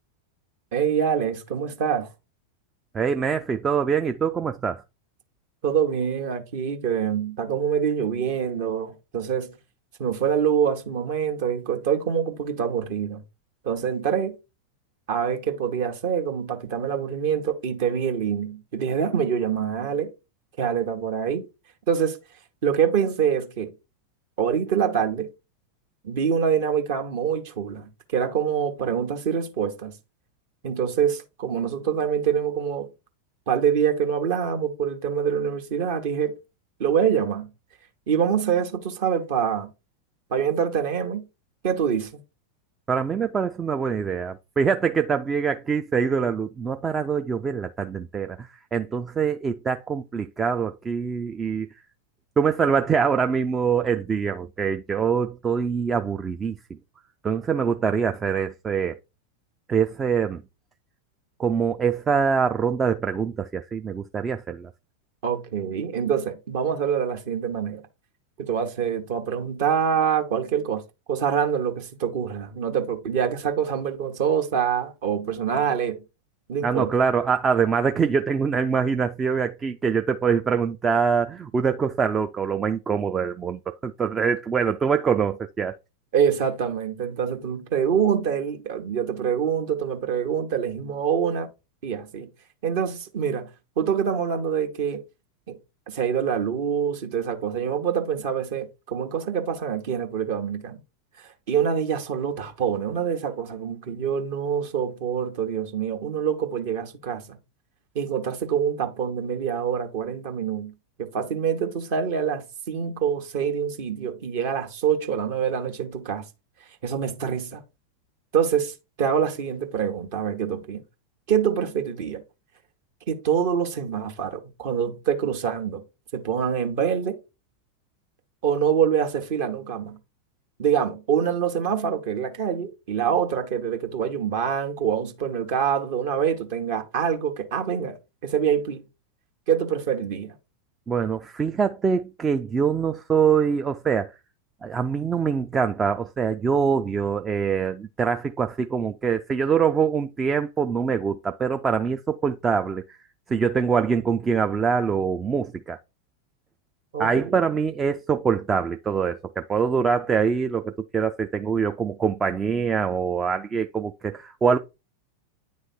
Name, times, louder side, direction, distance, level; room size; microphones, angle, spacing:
voice 1, 0.7-2.1 5.6-9.6 10.0-13.2 13.6-14.3 15.1-20.1 20.6-21.4 21.9-22.2 22.6-23.7 24.4-25.3 26.0-29.9 30.6-32.9 33.5-36.3 36.8-37.5 38.1-39.7 40.3-41.2 41.6-42.1 65.2-67.8 68.4-70.8 71.1-76.0 76.5-76.9 86.1-91.5 91.8-92.3 92.6-93.5 93.8-95.0 95.5-95.6 95.9-100.8 101.2-107.4 107.9-110.7 111.0-116.2 116.8-117.6 118.3-118.7 119.0-120.8 121.3-122.2 123.1-125.8 126.1-127.2 128.4-130.0 130.6-137.9 138.2-138.9 139.5-140.3 156.9-157.4, right 8 dB, 50° right, 1.2 m, -25 dB
voice 2, 2.9-4.8 42.9-51.7 52.4-56.6 57.2-59.0 59.7-60.4 61.4-64.7 76.6-85.7 140.9-144.1 144.6-153.0 153.3-155.8 157.0-164.6, right 6 dB, 20° right, 0.4 m, -24 dB
9.4 x 3.1 x 4.1 m
figure-of-eight pair, 90°, 0 cm